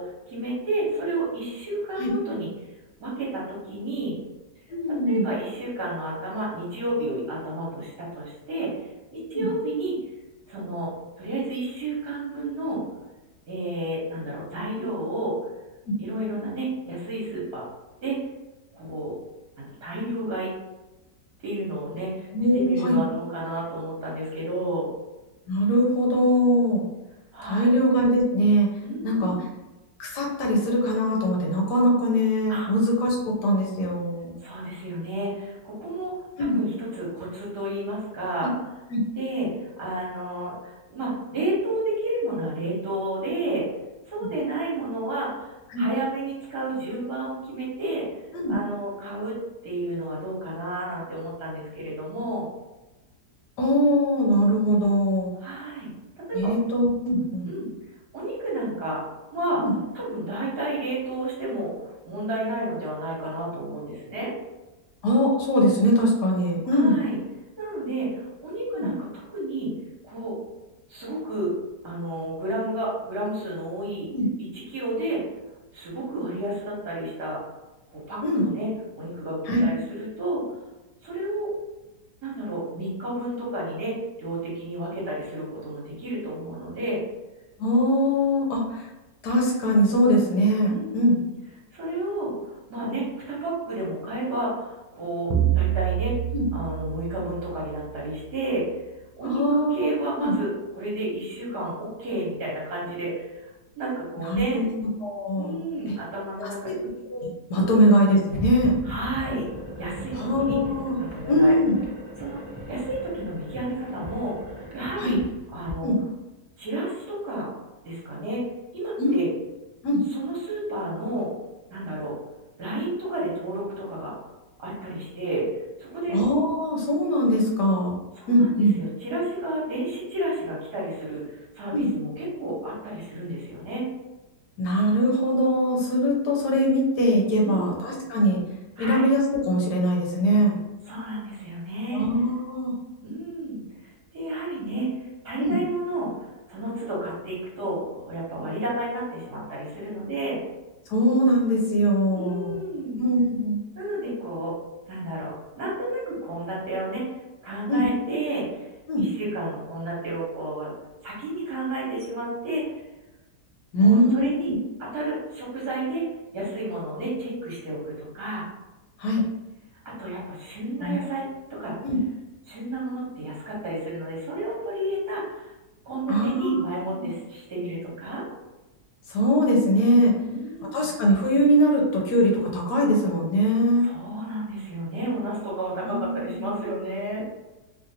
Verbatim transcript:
決めて、それをいっしゅうかんごとに分けたときに、例えばいっしゅうかんの頭、日曜日を頭としたとして、日曜日にその、とりあえずいっしゅうかんぶんの、えー、なんだろう、材料をいろいろなね、安いスーパーで、こう、あの大量買いっていうのをね、してみるのはどうかなと思ったんですけど。なるほど。はい。大量買いですね。うん。なんか、腐ったりするかなと思って、なかなかね、あ、難しかったんですよ。そうですよね。ここも多分一つコツと言いますはい。か、はい。で、あの、ま、冷凍できるものは冷凍で、そうでないものははい。早めに使う順番を決めて、うん。あの、買うっていうのはどうかななんて思ったんですけれども。ああ、なるほど。はい。例えば冷凍うんうん。うん、お肉なんかは、うん。多分大体冷凍しても問題ないのではないかなと思うんですね。あ、そうですね、確かに。うん。はい。なので、お肉うん。なんか特にこう、すごくあの、グラムがグラム数の多いうん。いちキロですごく割安だったりした、こうパッうん。クのね、お肉が売ってはい。たりすると、それをなんだろう、みっかぶんとかにね、量的に分けたりすることもできると思うので。ああ、あ、確かにそうですね。うん。うん。それを、まあね、にパックでも買えば、こう、大体ね、うん。あの、むいかぶんとかになったりして、おああ、肉系はまうん。ずこれでいっしゅうかんオッケーみたいな感じで、なんかこうね、なるほど。え、うーん、頭の中で安い時にまとめ買いですね。はい、安い時にはあ、まとめ買い。うん。その安い時の見極め方も、やはりはい。あの、うん。チラシとかですかね。今っうん。て、うん。そのスーパーの、なんだろう、ラインとかで登録とかがあったりして、そこでああ、そうなんですか。そううんうん。なんですよ。チラシが電子チラシが来たりするサーうん。ビスも結構あったりするんですよね。なるほど。するとそれ見ていけうん。ば、確かに選はい。びやすいかもしれないですね。そうなんですよあね。あ。うん。で、やはりね、足りないうん。ものをその都度買っていくと、やっぱ割高になってしまったりするので。そうなんですよ。うーん。うん。なのでこう、なんだろう、なんとなく献立をね、考うん。えて、うん。いっしゅうかんの献立をこう、先に考えてしまってうーこう、それにん。当たる食材で安いものをね、チェックしておくとか。はい。あとやっぱ旬な野菜とか、うん。旬なものって安かったりするので、それを取り入れた献あ立に前もってあ。してみるとか。そうですね。うま、ーん。確かに冬になるとキュウリとか高いですもんね。そうなんですよね。お茄子とかは高かったりしますよね。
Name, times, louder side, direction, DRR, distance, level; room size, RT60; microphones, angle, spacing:
voice 1, 0.0-2.5 3.0-4.1 5.1-8.7 9.1-10.0 10.5-10.9 11.2-12.8 13.5-15.3 16.0-17.7 18.0-18.2 18.7-19.1 19.6-20.5 21.4-22.3 22.5-24.9 27.3-27.7 28.8-29.4 32.5-32.7 34.4-36.1 36.5-38.5 39.2-43.6 44.1-48.1 48.5-49.4 49.6-52.5 55.4-55.9 56.3-56.5 57.5-57.7 58.1-59.0 59.3-59.6 59.9-64.3 66.7-67.2 67.6-69.7 70.0-70.3 70.9-71.5 71.8-74.1 74.5-75.2 75.7-77.4 77.9-80.4 81.0-81.5 82.2-87.0 90.6-91.2 91.7-92.3 92.7-95.3 95.5-96.2 96.5-98.6 99.2-100.5 100.8-103.4 103.8-104.6 105.4-106.7 107.5-107.7 108.8-109.4 109.8-110.6 111.0-111.6 112.2-112.4 112.7-115.2 115.5-115.9 116.6-117.5 117.8-118.4 118.7-119.3 120.1-121.3 121.7-122.1 122.6-124.1 124.6-125.5 125.8-126.2 128.2-133.9 137.4-137.7 138.8-139.0 140.9-142.1 143.0-150.4 152.1-153.0 153.7-154.5 154.9-158.7 159.0-160.7 161.0-162.6 163.8-164.5 164.8-166.0 166.3-168.5 169.8-171.7 172.5-175.5 175.8-178.2 180.3-180.8 183.8-187.2, right 1 dB, 65° right, -5 dB, 1.5 m, -31 dB
voice 2, 4.7-5.3 9.3-9.5 15.9-16.0 22.3-23.0 25.5-26.8 27.4-28.7 29.0-29.3 30.0-34.3 36.4-36.6 38.4-38.5 38.9-39.0 44.2-44.3 45.7-45.8 48.3-48.5 53.6-55.3 56.3-57.5 59.6-59.7 65.0-67.0 68.7-68.9 74.1-74.3 78.2-78.5 79.5-79.6 87.6-88.9 89.2-91.2 96.3-96.4 99.2-99.9 100.2-100.4 104.2-105.5 105.9-106.0 106.4-106.7 107.1-108.7 110.1-111.0 111.3-111.8 115.0-115.2 115.8-116.0 119.0-119.2 119.8-120.0 126.1-128.0 128.3-128.8 131.7-131.9 134.6-138.4 138.8-140.6 141.9-142.7 145.4-145.6 150.9-152.5 153.0-153.6 157.7-157.9 158.9-159.1 163.7-164.6 169.0-169.2 170.8-171.0 171.8-172.0 176.1-176.6 179.1-180.1 180.7-183.9 185.8-186.5, equal, 75° left, -1 dB, 1.3 m, -22 dB
sound 1, 95.3-98.0, right 12 dB, 85° right, 1.2 m, -27 dB
Steam iron, 108.3-115.7, equal, 50° right, 0.3 m, -37 dB
3.2 x 2.5 x 2.8 m, 1.1 s
omnidirectional pair, 1.8 m